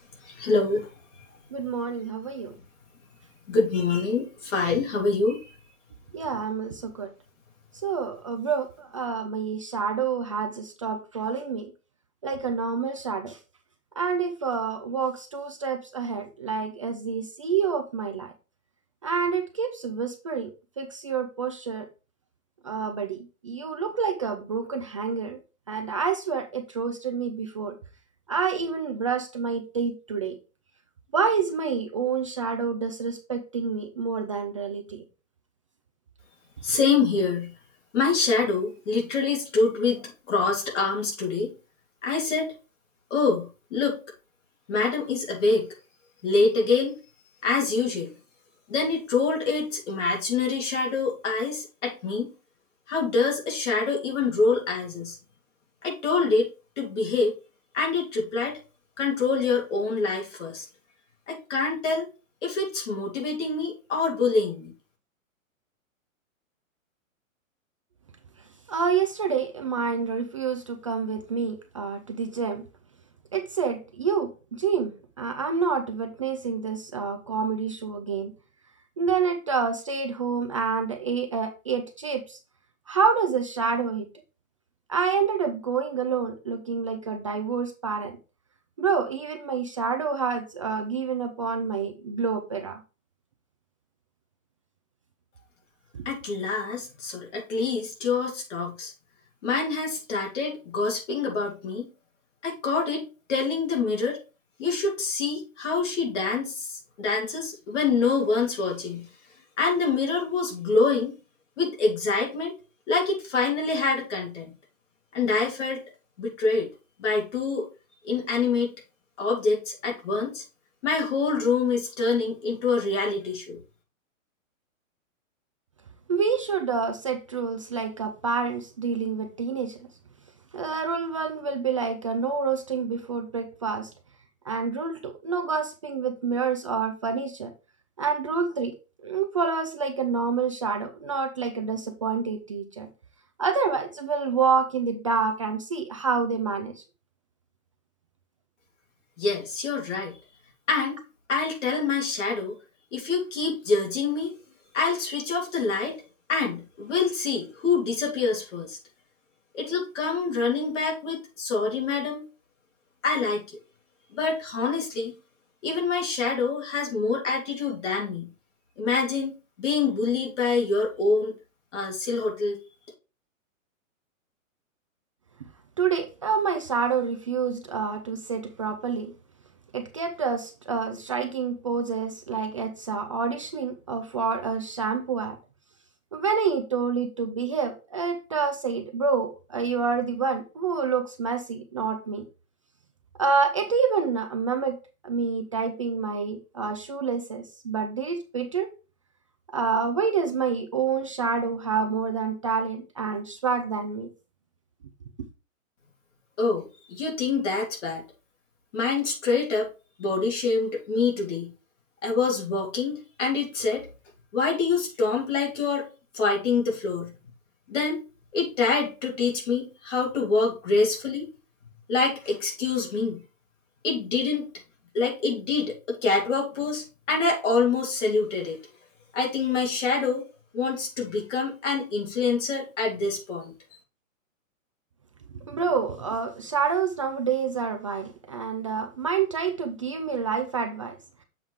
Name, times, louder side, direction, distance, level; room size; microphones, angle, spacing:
voice 1, 0.2-0.9 3.5-5.5 36.6-37.6 37.9-41.5 42.0-42.5 43.1-44.0 44.7-45.7 46.2-47.0 47.4-48.1 48.7-52.3 52.9-55.2 55.8-56.5 56.8-57.3 57.7-58.6 59.0-60.6 61.3-62.1 62.4-64.7 96.0-98.9 99.4-101.9 102.4-104.2 104.6-109.1 109.6-111.1 111.6-112.5 112.9-114.5 115.1-115.8 116.2-116.7 117.0-117.7 118.0-118.7 119.2-120.4 120.8-123.6 149.2-150.2 150.7-151.0 151.3-152.5 152.9-154.3 154.7-156.0 156.3-158.8 159.5-162.2 163.0-163.4 164.1-165.1 165.6-168.3 168.8-171.3 171.7-172.6 206.4-208.0 208.7-209.7 210.0-211.5 212.0-213.9 214.3-215.9 216.1-217.1 217.7-218.0 218.3-221.3 221.9-223.2 223.8-224.5 224.9-228.6 229.1-230.2 230.5-233.5, left 4 dB, 60° left, 3.1 m, -26 dB
voice 2, 1.5-2.5 6.1-7.1 7.8-11.7 12.2-13.4 14.0-18.3 19.0-20.5 20.8-21.9 22.6-23.2 23.4-25.4 25.7-27.7 28.3-30.3 31.1-35.0 68.7-72.6 73.3-78.3 79.0-82.4 82.9-84.1 84.9-88.2 88.8-92.8 95.9-96.0 126.1-129.8 130.5-133.9 134.5-137.5 138.0-138.7 139.0-142.9 143.4-146.8 175.8-179.1 179.7-185.3 186.1-192.2 193.2-194.8 195.0-198.7 199.5-204.1 235.5-240.9, right 5 dB, 25° right, 0.4 m, -28 dB
7.2 x 3.7 x 4.7 m
hypercardioid pair, 150°, 42 cm